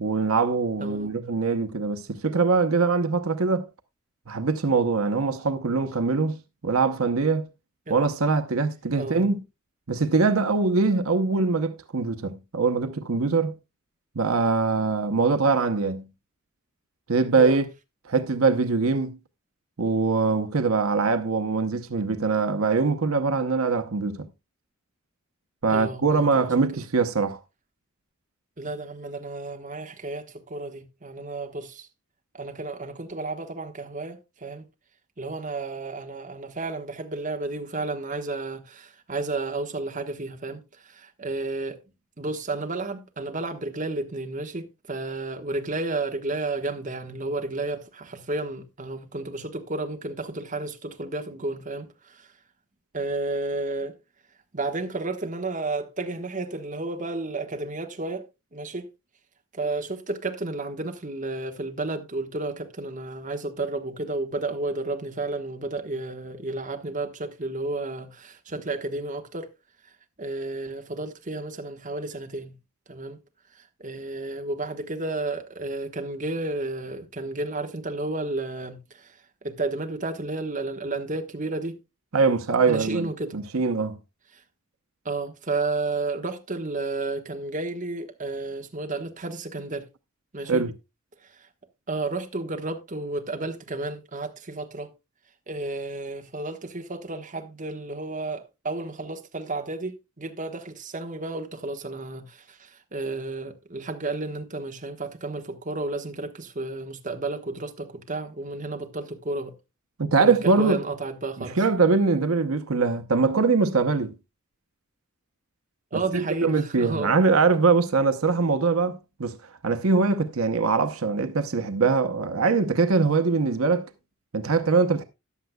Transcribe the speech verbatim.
ونلعبوا تمام. ونروح النادي وكده. بس الفكرة بقى جيت أنا عندي فترة كده ما حبيتش الموضوع، يعني هم أصحابي كلهم كملوا ولعبوا في أندية، وأنا الصراحة اتجهت اتجاه اه. تاني. بس الاتجاه ده أول جه أول ما جبت الكمبيوتر، أول ما جبت الكمبيوتر بقى الموضوع اتغير عندي يعني. ابتديت بقى اه. إيه في حتة بقى الفيديو جيم و- وكده بقى ألعاب، وما نزلتش من البيت. أنا بقى يومي كله عبارة عن إن أنا قاعد على الكمبيوتر، اه فالكورة لا ما ده كملتش فيها الصراحة. لا ده عم، ده انا معايا حكايات في الكوره دي. يعني انا بص، انا كده انا كنت بلعبها طبعا كهوايه، فاهم؟ اللي هو انا انا انا فعلا بحب اللعبه دي، وفعلا عايزه عايزه اوصل لحاجه فيها، فاهم؟ آه. بص انا بلعب انا بلعب برجلي الاتنين ماشي. ف ورجليا رجليا جامده، يعني اللي هو رجليا حرفيا انا كنت بشوط الكوره ممكن تاخد الحارس وتدخل بيها في الجون، فاهم؟ آه. بعدين قررت ان انا اتجه ناحيه اللي هو بقى الاكاديميات شويه ماشي. فشفت الكابتن اللي عندنا في ال- في البلد، وقلت له يا كابتن انا عايز اتدرب وكده، وبدأ هو يدربني فعلا، وبدأ ي- يلعبني بقى بشكل اللي هو شكل اكاديمي اكتر. آه، فضلت فيها مثلا حوالي سنتين، تمام. آه، وبعد كده آه، كان جه كان جه عارف انت اللي هو ال- التقديمات بتاعت اللي هي ال- ال- الأندية الكبيرة دي، أيوة مس... أيوة ناشئين أيوة وكده. ماشيين أه. اه فرحت ال... كان جاي لي آه، اسمه ايه ده، الاتحاد السكندري حلو. ماشي. اه رحت وجربت واتقبلت كمان، قعدت فيه فترة. آه فضلت فيه فترة لحد اللي هو أول ما خلصت تالتة إعدادي. جيت بقى دخلت الثانوي بقى، قلت خلاص أنا آه الحاج قال لي إن أنت مش هينفع تكمل في الكورة، ولازم تركز في مستقبلك ودراستك وبتاع. ومن هنا بطلت الكورة بقى، أنت عارف ك- كهواية برضه انقطعت بقى المشكلة خالص. ده بين ده بين البيوت كلها. طب ما الكورة دي مستقبلي، اه بس دي انت حقيقة. كمل فيها. اه. عارف عارف بقى. بص انا الصراحه الموضوع بقى، بص انا في هوايه كنت يعني ما اعرفش، انا لقيت نفسي بحبها عادي. انت كده كده الهوايه دي بالنسبه لك انت حاجه بتعملها انت بتحبها،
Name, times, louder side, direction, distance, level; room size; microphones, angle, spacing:
voice 1, 0.0-3.7 4.3-6.4 6.6-7.5 7.9-9.4 9.9-13.5 14.2-16.1 17.1-17.6 18.1-19.2 19.8-24.3 25.6-27.4 82.1-84.0 90.5-90.7 110.0-110.8 111.4-114.1 115.9-119.4 119.6-123.9 124.3-125.0, right 4 dB, 80° right, 0.9 m, -22 dB
voice 2, 0.8-1.1 7.9-8.0 9.0-9.2 17.4-17.6 25.7-26.7 28.6-31.9 32.3-34.7 35.2-41.8 42.2-52.3 52.9-53.9 54.5-58.2 58.5-58.9 59.5-69.5 70.2-72.6 72.9-73.2 73.8-79.1 79.4-81.8 82.7-83.3 85.0-89.9 90.3-90.6 91.2-91.3 91.9-94.9 95.5-109.5 110.2-111.6 115.9-117.1, right 2 dB, 35° right, 1.3 m, -32 dB
14.0 x 10.5 x 2.2 m
head